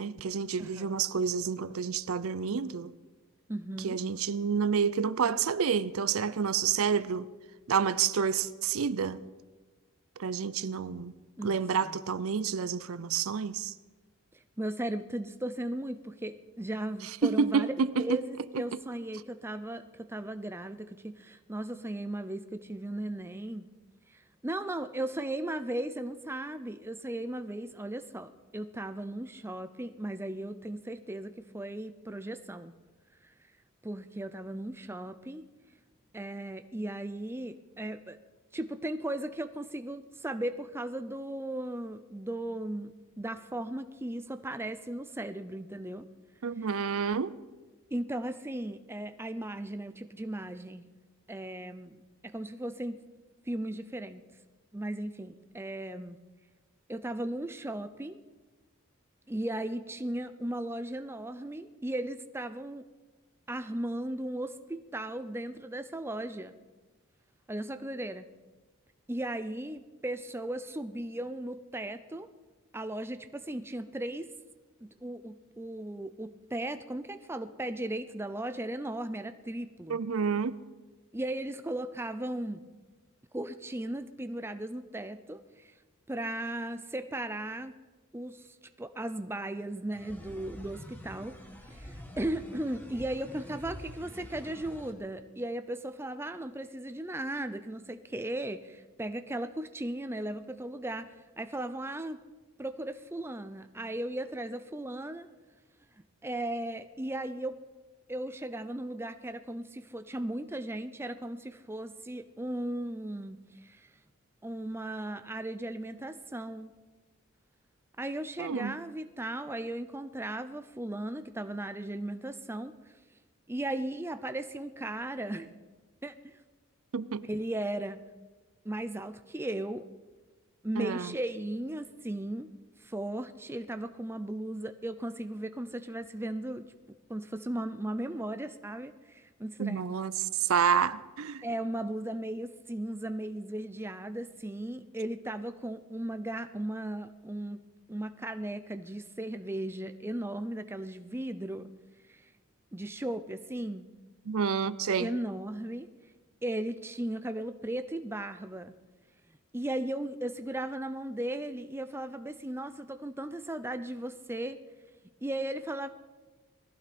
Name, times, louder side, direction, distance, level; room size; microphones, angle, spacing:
voice 1, 0.0-2.9 3.8-7.3 7.7-9.2 10.2-11.1 11.4-13.7 17.2-18.2 46.4-47.4 79.9-80.6 118.4-118.8 126.9-127.2 130.8-131.1 139.6-141.4 154.3-155.1, right 6 dB, 75° right, 0.5 m, -29 dB
voice 2, 0.6-1.0 3.5-4.0 11.4-11.5 11.8-12.0 14.6-23.7 24.1-32.7 33.8-35.5 36.1-38.2 38.5-46.1 47.9-50.8 51.3-53.0 53.5-54.2 54.7-56.2 56.9-58.2 59.3-62.8 63.5-66.5 67.5-68.2 69.1-72.3 72.7-74.3 75.0-80.0 81.1-82.6 83.3-85.7 86.1-87.7 88.1-91.4 91.7-102.2 102.6-105.3 106.2-107.6 108.1-113.9 114.4-116.7 118.0-122.8 123.5-125.5 126.0-126.4 127.3-128.0 128.6-129.9 130.6-132.5 132.8-136.7 137.1-139.8 141.4-147.6 147.9-151.7 152.1-152.3 152.7-153.9 155.0-155.9 156.4-158.7 159.5-164.6 165.2-165.9, right 1 dB, 10° right, 0.5 m, -36 dB
sound 1, 89.9-94.9, equal, 10° left, 1.4 m, -46 dB
20.5 x 15.0 x 4.2 m
head